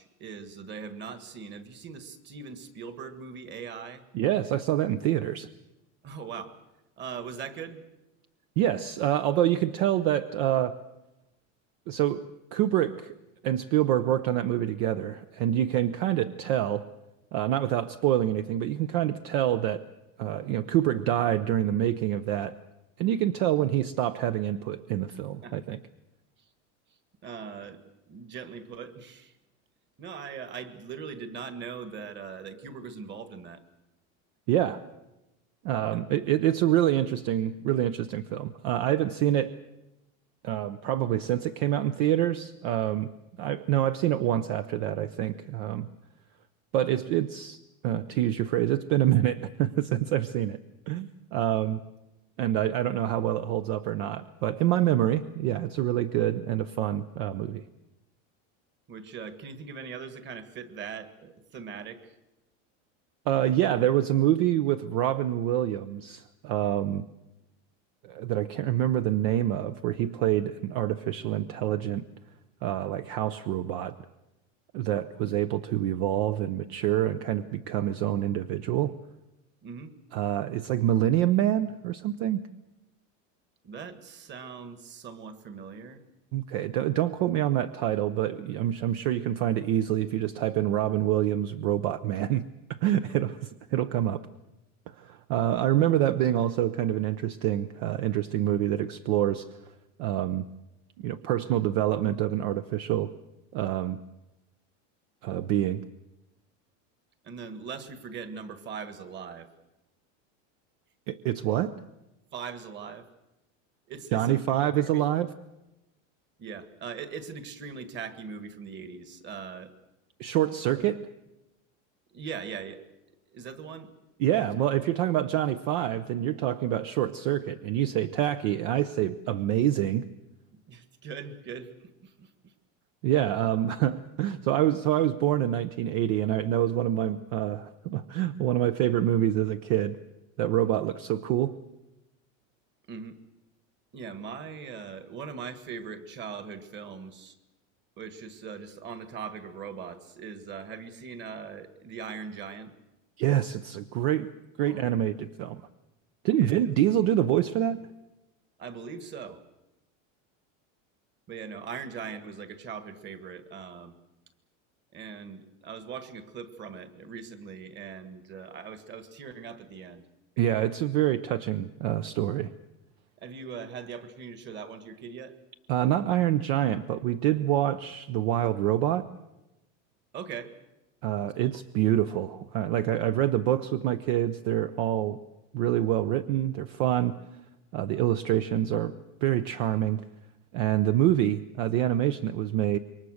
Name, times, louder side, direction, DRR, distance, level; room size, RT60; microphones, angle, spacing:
voice 1, 0.0-4.0 6.0-6.6 7.0-7.8 25.4-25.6 27.2-29.3 30.0-33.6 35.9-36.2 58.9-62.1 79.6-79.9 83.6-86.0 107.2-109.5 112.3-113.1 113.9-114.6 114.9-115.0 116.4-119.7 122.1-122.8 123.3-123.9 124.3-124.5 130.5-132.5 142.9-143.2 143.9-147.4 148.0-152.7 154.7-154.8 156.4-156.6 158.6-159.4 161.3-163.9 164.9-170.0 173.2-175.4 180.1-180.5, right 6 dB, 30° right, 11 dB, 1.8 m, -40 dB
voice 2, 4.1-5.5 8.6-10.8 11.9-12.2 12.5-13.1 13.4-16.9 17.3-19.8 20.2-22.6 23.0-25.8 34.5-34.8 35.6-39.5 40.4-43.1 43.4-45.9 46.7-50.6 50.9-51.8 52.4-57.6 63.3-67.0 68.0-72.0 72.6-73.9 74.7-79.0 80.1-82.4 86.3-94.3 95.0-99.5 100.0-100.4 101.0-103.1 103.5-104.0 105.2-105.8 111.1-111.7 114.1-115.3 120.2-121.0 124.2-130.1 133.0-140.0 140.4-141.6 153.2-154.3 154.6-155.6 156.2-157.8 170.4-172.5 175.7-179.1 181.0-185.2 185.5-187.2 187.7-188.9 189.2-190.0 190.5-192.8, right 12 dB, 55° right, 11 dB, 0.9 m, -26 dB
27.0 x 23.0 x 6.5 m, 0.95 s
supercardioid pair, 155°, 38 cm